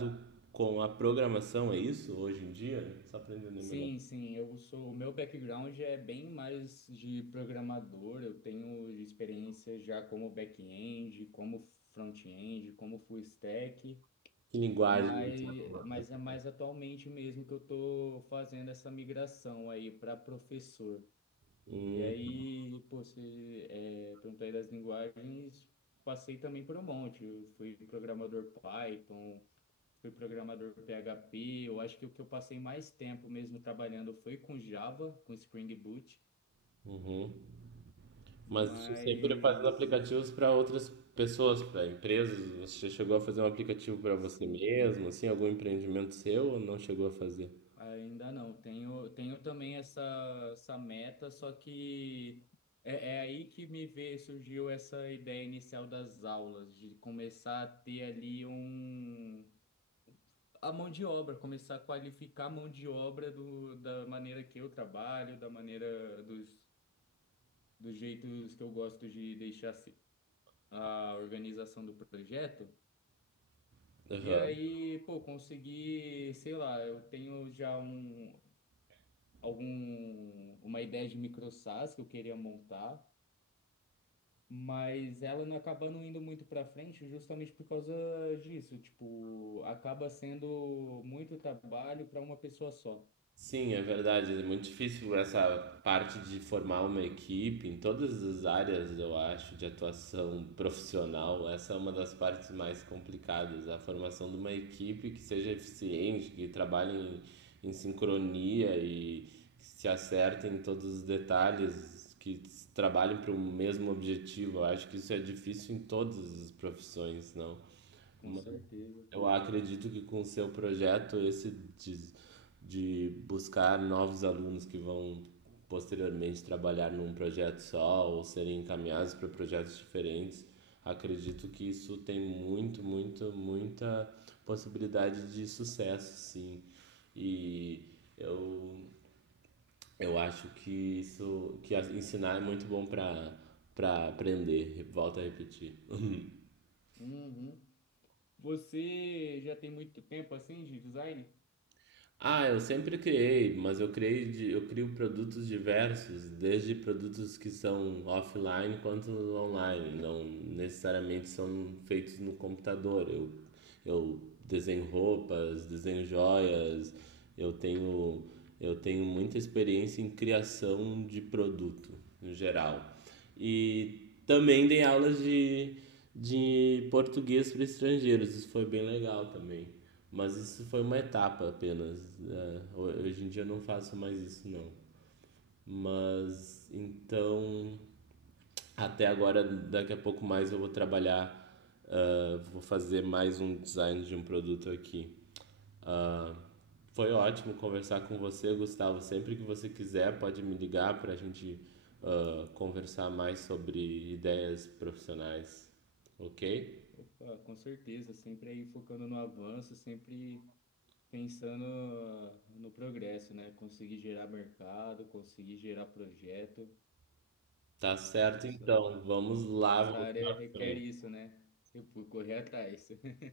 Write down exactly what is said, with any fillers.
com a programação, é isso, hoje em dia? Só para entender melhor. Sim, sim, eu sou, o meu background é bem mais de programador, eu tenho experiência já como back-end, como front-end, como full stack, Que linguagem? mas, mas é mais atualmente mesmo que eu tô fazendo essa migração aí para professor. E Hum, aí, pô, você é, perguntou aí das linguagens, passei também por um monte. Eu fui programador Python, fui programador P H P. Eu acho que o que eu passei mais tempo mesmo trabalhando foi com Java, com Spring Boot. uhum. Mas isso sempre fazendo Mas aplicativos para outras pessoas, para empresas. Você já chegou a fazer um aplicativo para você mesmo, assim, algum empreendimento seu ou não chegou a fazer? ainda não. Tenho, tenho também essa, essa meta, só que é, é aí que me veio, surgiu essa ideia inicial das aulas, de começar a ter ali um a mão de obra, começar a qualificar a mão de obra do, da maneira que eu trabalho, da maneira dos, dos jeitos que eu gosto de deixar se- a organização do projeto. E Aham. aí, pô, consegui, sei lá, eu tenho já um, algum, uma ideia de micro SaaS que eu queria montar, mas ela não acaba não indo muito para frente justamente por causa disso, tipo, acaba sendo muito trabalho para uma pessoa só. Sim, é verdade. É muito difícil essa parte de formar uma equipe em todas as áreas, eu acho, de atuação profissional. Essa é uma das partes mais complicadas, a formação de uma equipe que seja eficiente, que trabalhe em, em sincronia e que se acerte em todos os detalhes, que trabalhem para o mesmo objetivo. Eu acho que isso é difícil em todas as profissões, não? Com certeza. Eu acredito que com o seu projeto, esse de, de buscar novos alunos que vão posteriormente trabalhar num projeto só ou serem encaminhados para projetos diferentes, acredito que isso tem muito, muito, muita possibilidade de sucesso, sim. E eu eu acho que isso, que ensinar é muito bom para para aprender. Volto a repetir. Uhum. Você já tem muito tempo assim de design? Ah, eu sempre criei, mas eu criei de, eu crio produtos diversos, desde produtos que são offline quanto online, não necessariamente são feitos no computador. Eu, eu desenho roupas, desenho joias, eu tenho, eu tenho muita experiência em criação de produto, no geral. E também dei aulas de, de português para estrangeiros, isso foi bem legal também. Mas isso foi uma etapa apenas. É, hoje em dia eu não faço mais isso não. Mas então até agora, daqui a pouco mais eu vou trabalhar, ah, vou fazer mais um design de um produto aqui. Ah, foi ótimo conversar com você, Gustavo. Sempre que você quiser, pode me ligar para a gente ah, conversar mais sobre ideias profissionais, ok? Opa, com certeza, sempre aí focando no avanço, sempre pensando no progresso, né? Conseguir gerar mercado, conseguir gerar projeto. Tá certo Essa, então, vamos lá, essa vamos área pra requer frente. isso, né? Tipo, correr atrás.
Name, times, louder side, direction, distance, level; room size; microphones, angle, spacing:
voice 1, 0.0-3.9 14.5-15.9 21.7-22.1 36.8-37.8 38.5-47.6 74.1-74.5 93.4-118.6 119.1-139.0 140.0-146.5 152.2-184.9 185.7-187.9 188.6-195.4 195.8-196.5 197.0-205.6 206.2-206.9 217.8-220.8, right 5 dB, 50° right, 0.4 m, -34 dB
voice 2, 3.6-14.0 14.9-21.1 21.9-25.6 26.1-29.5 30.0-36.2 38.5-39.7 44.4-44.6 47.8-52.5 52.8-59.6 60.6-66.6 67.8-70.0 70.7-72.8 74.2-78.4 79.4-83.0 84.5-93.1 118.2-119.1 147.0-147.7 148.4-151.3 207.2-210.5 211.1-216.8 218.3-218.5 219.7-223.3, left 3 dB, 50° left, 1.0 m, -43 dB
5.4 x 4.3 x 4.1 m
head